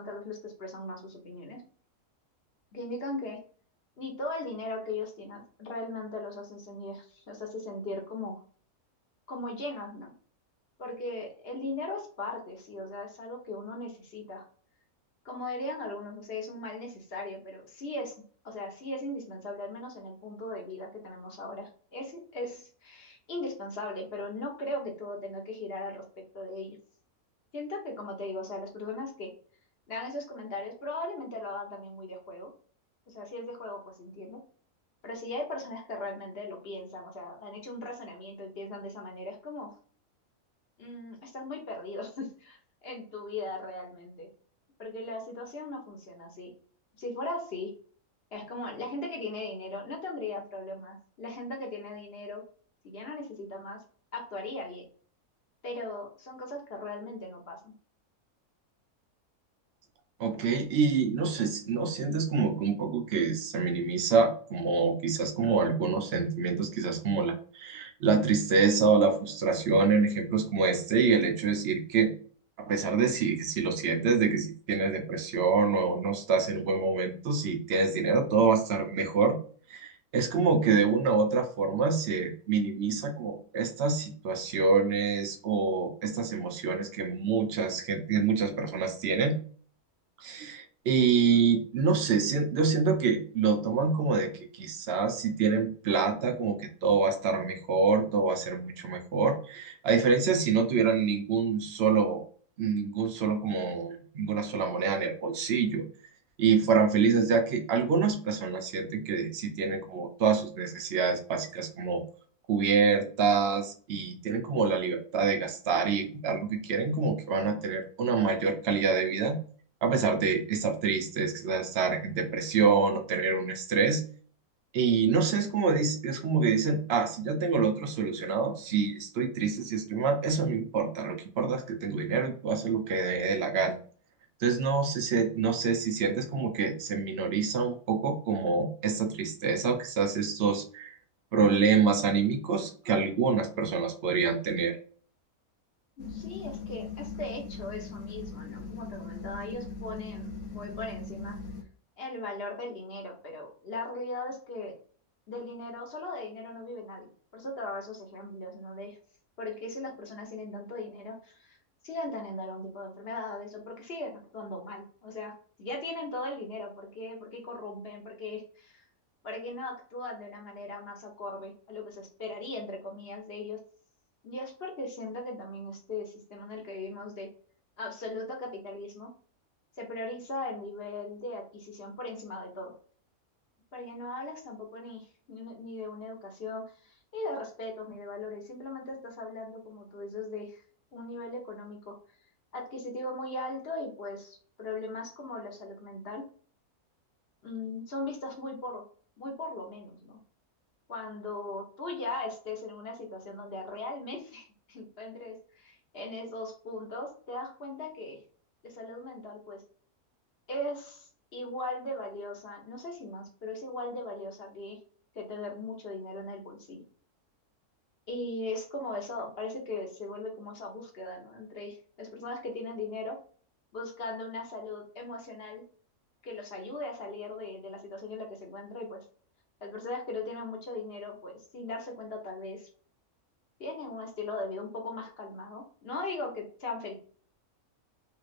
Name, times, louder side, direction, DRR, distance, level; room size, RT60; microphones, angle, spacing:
voice 1, 0.0-1.7 2.7-3.4 4.0-8.4 9.3-10.1 10.8-14.5 15.2-18.1 18.4-26.0 26.3-26.8 27.5-29.3 29.9-32.5 33.1-34.4 35.0-39.7 40.8-44.3 44.8-46.5 47.0-47.7 48.3-52.4 52.8-53.8 54.1-54.8 55.6-57.7 146.0-151.4 152.0-154.8 155.3-159.0 159.4-161.6 161.8-168.8 169.2-173.6 174.2-177.3 177.8-179.2 179.8-182.7 183.7-190.6 190.9-192.0 192.5-196.2 197.4-198.8 199.2-200.2 200.9-208.2 208.6-209.6 210.5-214.8 215.1-216.8 218.1-223.2 223.7-225.7 226.2-229.0 229.6-232.7 233.6-237.0, left 2 dB, 45° left, 2 dB, 1.1 m, -38 dB
voice 2, 60.2-72.1 72.6-79.4 79.7-89.4 90.2-102.2 102.6-105.8 106.4-112.0 112.5-119.4 119.8-124.0 124.7-133.8 134.4-140.9 141.3-144.8, right 5 dB, 55° right, 5 dB, 0.8 m, -26 dB
sound 1, 146.0-151.6, left 5 dB, 80° left, 1.1 m, -40 dB
3.3 x 3.2 x 2.5 m, 0.43 s
omnidirectional pair, 1.5 m